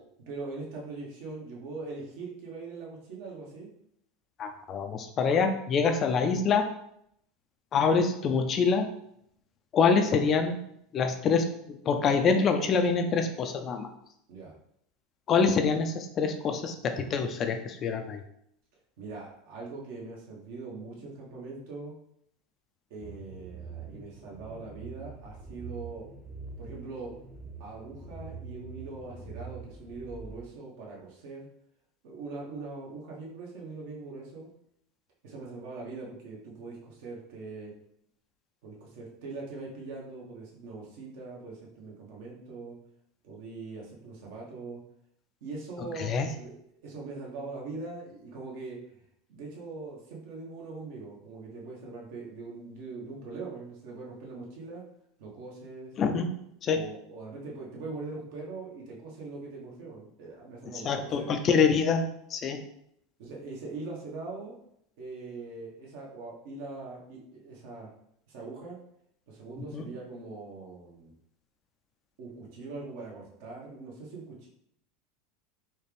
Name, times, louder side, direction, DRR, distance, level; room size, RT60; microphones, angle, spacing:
voice 1, 0.2-3.7 14.3-14.5 19.0-21.9 22.9-26.1 26.6-27.1 27.6-31.5 32.0-34.5 35.2-37.7 38.6-42.8 43.2-44.8 45.4-46.5 46.8-48.8 49.3-54.8 55.2-55.9 56.7-61.3 63.2-64.6 65.0-67.9 68.3-68.8 69.3-71.1 72.2-74.5, right 3 dB, 70° right, -2 dB, 1.3 m, -42 dB
voice 2, 4.4-6.7 7.7-8.9 9.7-10.6 10.9-13.9 15.3-18.2 45.8-46.3 56.0-56.3 56.6-56.9 60.8-62.6 69.7-69.8, left 5 dB, 35° left, 7 dB, 0.4 m, -26 dB
sound 1, 23.0-30.5, right 4 dB, 10° right, 0.6 m, -44 dB
4.2 x 2.5 x 3.4 m, 0.72 s
supercardioid pair, 120°, 0 cm